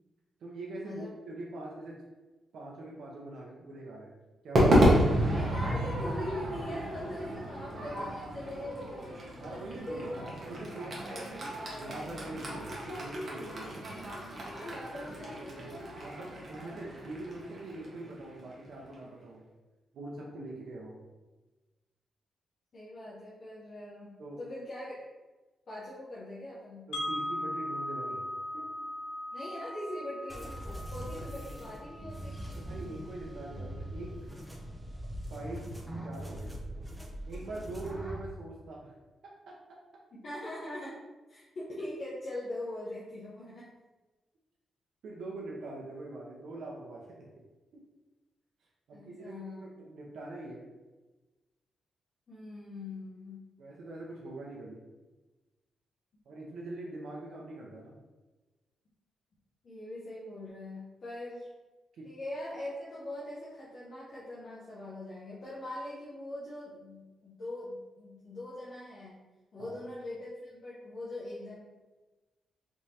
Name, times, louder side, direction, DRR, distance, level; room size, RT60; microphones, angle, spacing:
voice 1, 0.4-2.0 2.5-4.1 4.4-5.5 9.4-11.0 11.3-11.5 11.8-13.9 16.0-19.4 19.9-21.0 24.2-24.4 26.9-28.2 28.5-28.7 32.5-34.1 35.3-36.5 37.3-38.9 39.5-39.6 45.0-47.3 47.7-47.8 48.9-50.7 53.6-54.8 56.3-58.0 61.9-62.1 69.6-69.8, right 2 dB, 70° right, -3 dB, 0.6 m, -43 dB
Crowd / Fireworks, 4.5-18.9, equal, 40° right, 0.9 m, -31 dB
voice 2, 5.3-10.0 11.1-12.0 14.0-15.8 22.7-24.1 24.4-25.1 25.7-26.8 29.3-30.5 30.9-32.4 40.1-41.0 41.3-43.7 48.9-49.6 52.3-53.4 59.6-61.5 62.0-69.2 69.5-71.6, left 1 dB, 40° left, -8 dB, 0.8 m, -42 dB
Wind chime, 26.9-32.9, left 1 dB, 60° left, 1.1 m, -39 dB
sound 1, 30.3-38.3, equal, ahead, 0.5 m, -41 dB
3.5 x 3.2 x 2.8 m, 1.2 s
wide cardioid pair, 150°, 0 cm